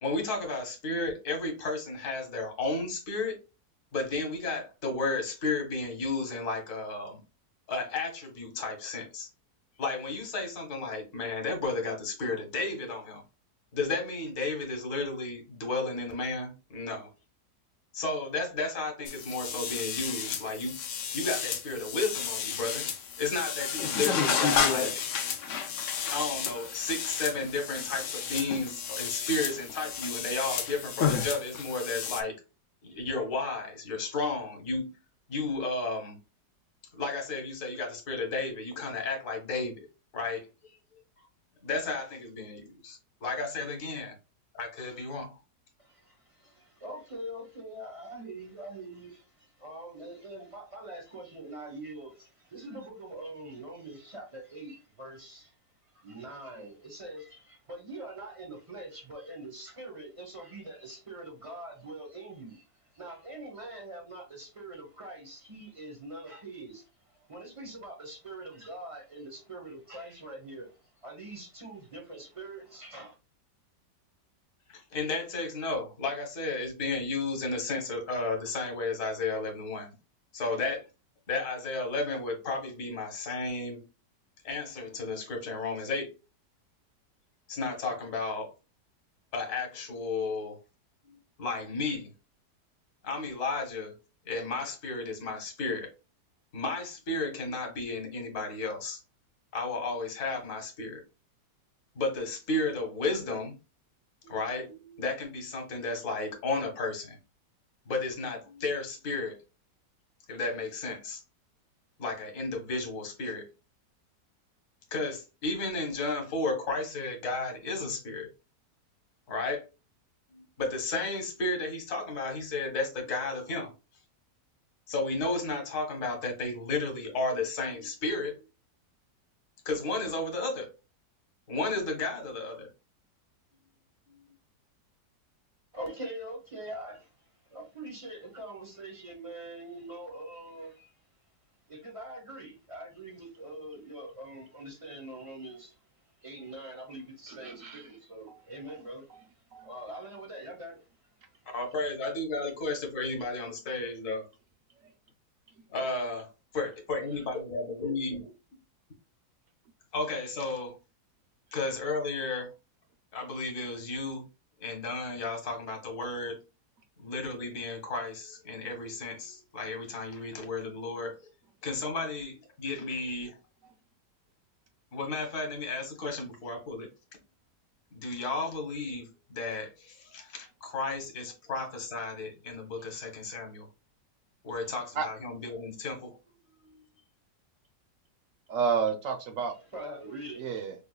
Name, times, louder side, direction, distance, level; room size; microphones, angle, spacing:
voice 1, 0.0-3.4 3.9-7.2 7.7-9.3 9.8-13.2 13.7-17.1 17.9-20.8 21.1-22.9 23.2-25.0 26.1-32.3 32.8-34.9 35.3-36.2 36.9-39.9 40.1-40.5 41.6-44.2 44.5-45.4 74.7-79.9 80.3-80.9 81.3-83.8 84.4-86.1 87.5-88.5 89.3-90.6 91.1-92.1 93.0-93.9 94.3-95.9 96.5-99.0 99.5-101.0 101.9-103.5 104.2-107.2 107.9-109.4 110.3-111.2 112.0-113.5 114.9-118.3 119.3-119.7 120.3-123.7 124.9-128.5 129.6-130.7 131.5-132.7 134.1-134.2 151.5-154.2 155.7-156.3 156.5-158.3 159.9-160.8 161.5-162.5 163.1-164.3 164.6-166.4 167.0-171.2 171.6-173.3 174.9-176.9 177.9-183.7 184.4-186.2 186.6-186.8, left 3 dB, 50° left, 1.3 m, -33 dB
sound 1, 19.1-32.2, left 7 dB, 75° left, 0.7 m, -32 dB
voice 2, 45.8-55.5 55.9-62.7 62.9-66.9 67.3-70.8 71.0-73.1 135.7-137.1 137.5-140.9 141.7-145.7 146.2-149.1 149.6-150.8 189.7-190.4, right 1 dB, 30° right, 0.6 m, -43 dB
voice 3, 147.3-147.9 148.3-148.4 148.7-148.8 149.1-149.2 149.5-149.7 173.6-173.7 185.0-185.1 188.5-189.6 190.4-190.8, right 6 dB, 65° right, 0.9 m, -31 dB
5.3 x 2.3 x 2.2 m
omnidirectional pair, 1.9 m